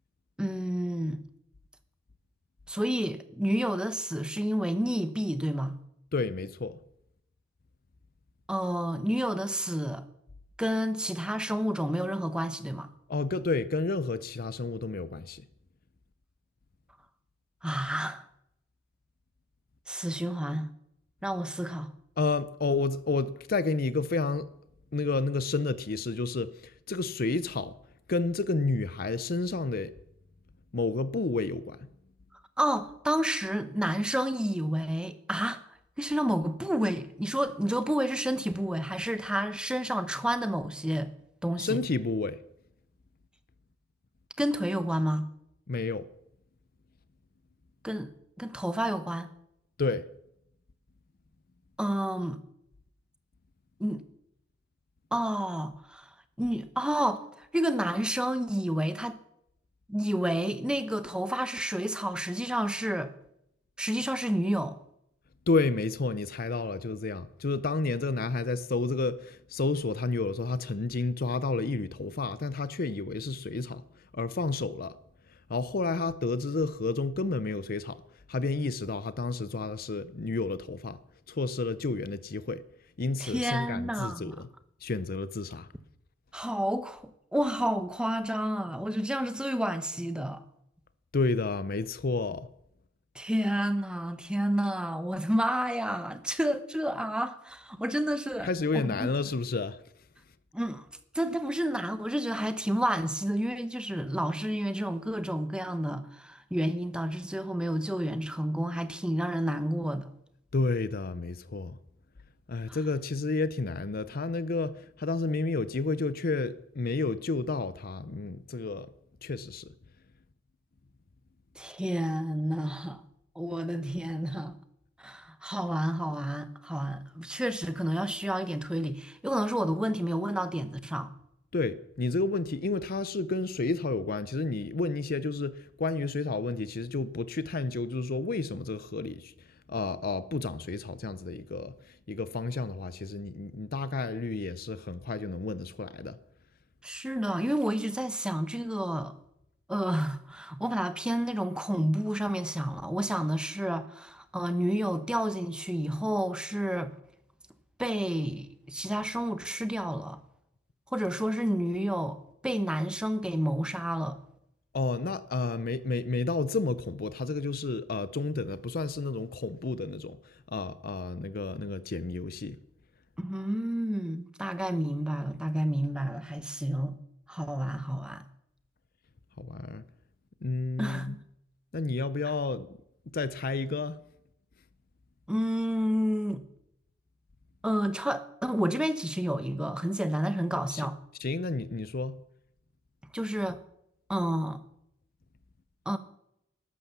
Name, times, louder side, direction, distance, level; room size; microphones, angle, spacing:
voice 1, 0.4-1.2 2.7-5.8 8.5-10.0 10.6-12.9 17.6-18.2 19.9-20.7 21.2-21.9 32.6-35.6 36.0-41.1 41.4-41.8 44.4-45.3 47.8-48.1 48.4-49.3 51.8-52.4 53.8-54.0 55.1-56.0 56.4-59.2 59.9-63.1 63.8-64.7 83.2-84.4 86.3-90.4 93.1-98.5 98.7-99.1 100.5-100.8 101.1-110.1 112.7-112.8 121.6-123.0 123.4-124.6 125.0-131.1 146.8-149.1 149.7-156.9 157.8-160.2 160.9-162.2 162.4-164.2 173.2-177.0 177.3-178.2 180.8-181.2 185.3-186.4 187.6-191.0 193.1-193.6 194.1-194.6 195.9-196.0, equal, 5° right, 0.9 m, -30 dB
voice 2, 6.1-6.8 13.1-15.4 22.2-24.5 24.9-27.7 28.1-29.9 30.7-31.8 41.6-42.4 45.7-46.1 49.8-50.0 65.5-73.8 74.1-75.0 75.5-78.0 78.3-81.0 81.3-82.6 83.0-84.5 84.8-85.7 91.1-92.5 98.4-99.8 110.5-111.8 112.5-118.9 119.2-119.7 131.5-139.3 139.7-141.7 142.1-146.2 164.7-170.2 170.5-172.6 179.4-179.8 180.4-181.2 181.7-182.7 183.1-184.0 190.7-190.8 191.2-192.2, left 3 dB, 50° left, 0.6 m, -31 dB
12.5 x 11.0 x 7.3 m
head